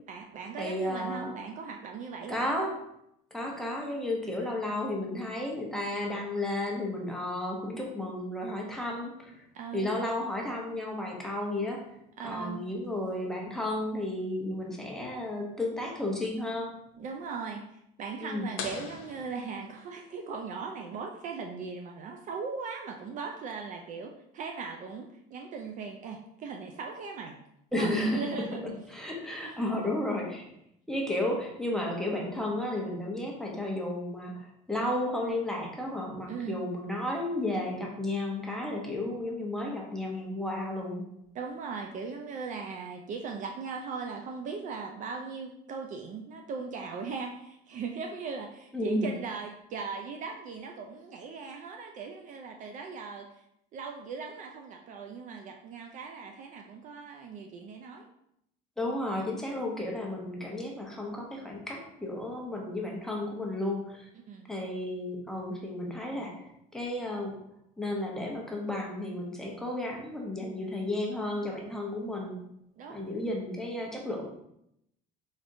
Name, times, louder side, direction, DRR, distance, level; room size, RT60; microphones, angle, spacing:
voice 1, 0.1-2.4 9.5-9.9 12.2-12.6 17.0-27.4 27.7-28.6 29.4-29.6 36.3-36.6 41.3-53.3 53.7-58.0 64.1-64.5 72.8-73.0, right 5 dB, 40° right, 2 dB, 0.4 m, -39 dB
voice 2, 0.6-1.3 2.3-2.7 3.3-9.3 9.7-11.8 12.2-16.7 18.2-18.5 27.7-28.2 28.9-30.5 30.9-41.1 48.7-49.1 58.8-64.1 64.5-67.3 67.8-72.4 72.9-74.3, left 1 dB, ahead, -2 dB, 0.7 m, -33 dB
sound 1, 18.6-20.2, left 6 dB, 80° left, 0.6 m, -41 dB
3.8 x 3.4 x 2.6 m, 0.78 s
cardioid pair, 130°, 19 cm